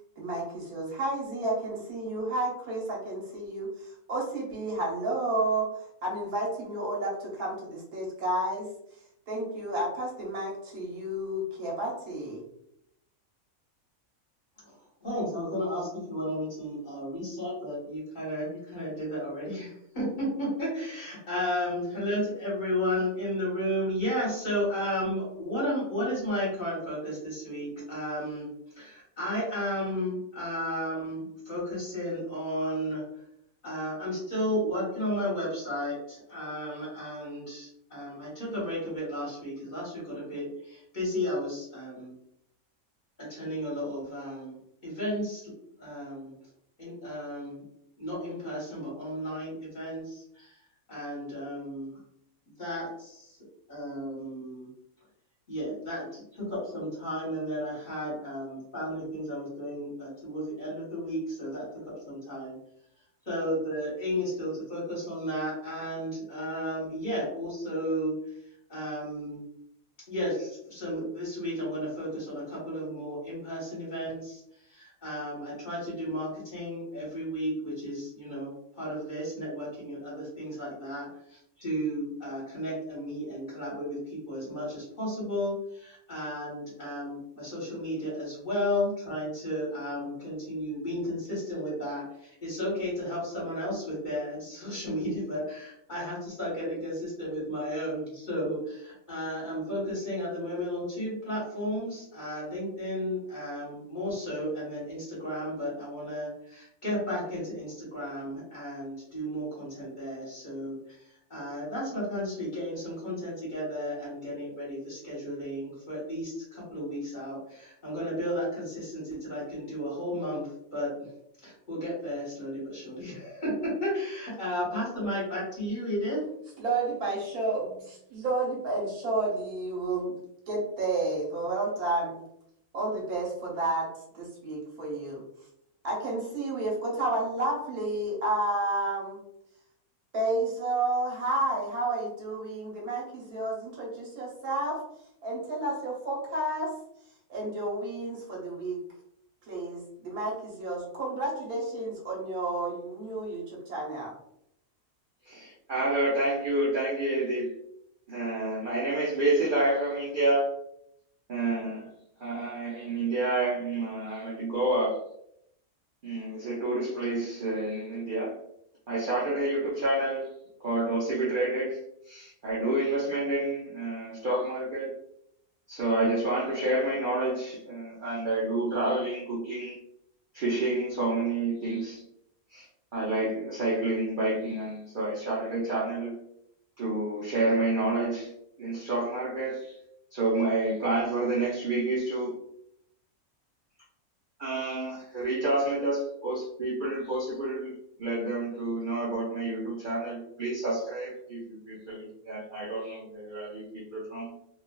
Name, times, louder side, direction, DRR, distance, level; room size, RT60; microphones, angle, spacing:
voice 1, 0.2-5.7 6.0-8.7 9.3-12.4 126.6-130.2 130.5-132.2 132.7-133.9 134.1-135.2 135.8-139.2 140.1-144.8 145.2-146.7 147.3-148.8 149.5-154.1, right 2 dB, 85° right, -3 dB, 1.4 m, -31 dB
voice 2, 15.0-28.5 28.8-33.0 33.6-42.1 43.3-44.6 44.8-45.5 45.8-46.3 46.8-47.6 48.0-50.6 50.9-51.9 52.6-53.4 53.7-54.7 55.5-61.6 62.1-62.6 63.3-68.1 68.7-69.4 70.1-74.4 74.7-121.1 121.4-126.2, equal, 35° left, -7 dB, 1.3 m, -33 dB
voice 3, 155.3-157.5 158.1-160.5 161.3-165.0 166.0-168.4 168.9-170.3 170.6-174.9 175.7-179.8 180.3-182.0 182.5-182.7 182.9-186.2 186.8-188.3 188.6-189.8 190.1-192.3 194.4-204.3, right 2 dB, 50° right, -7 dB, 0.7 m, -29 dB
3.1 x 2.4 x 2.2 m, 0.75 s
omnidirectional pair, 1.5 m